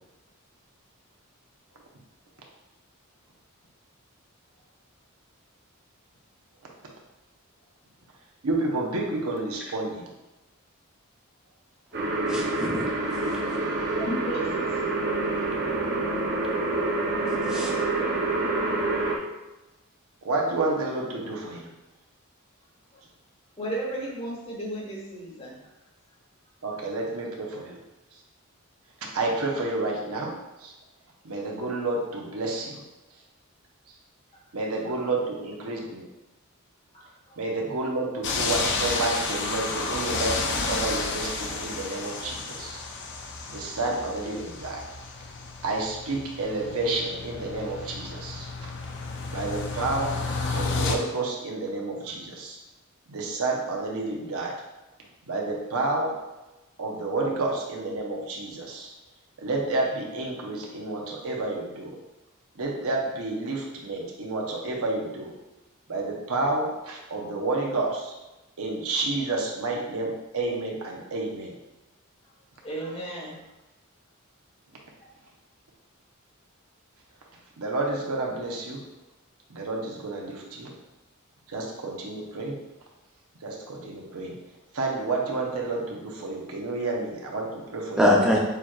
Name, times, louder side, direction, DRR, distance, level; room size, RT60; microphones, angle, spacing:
voice 1, 8.4-10.1 20.2-21.7 26.6-27.8 29.0-30.7 31.2-32.8 34.5-36.1 37.4-42.8 43.5-44.8 45.6-48.5 49.3-50.2 50.6-52.6 53.1-54.6 55.3-56.2 56.8-58.9 59.4-62.0 62.6-65.3 65.9-68.1 68.6-71.5 77.6-78.8 79.5-80.7 81.5-82.6 83.4-84.4 84.7-88.4, right 2 dB, 85° right, -1 dB, 0.8 m, -30 dB
sound 1, 11.9-19.2, right 2 dB, 50° right, 0.7 m, -27 dB
voice 2, 12.3-13.4 17.4-17.8 87.9-88.4, left 1 dB, 5° right, -3 dB, 0.7 m, -24 dB
voice 3, 14.0-14.8 23.6-25.7 34.3-34.4 34.9-35.0 36.9-37.4 72.6-73.4 75.0-75.1, right 1 dB, 30° left, -3 dB, 1.1 m, -36 dB
sound 2, 38.2-51.0, left 4 dB, 55° left, 0.5 m, -31 dB
6.6 x 3.1 x 2.4 m, 1.0 s
head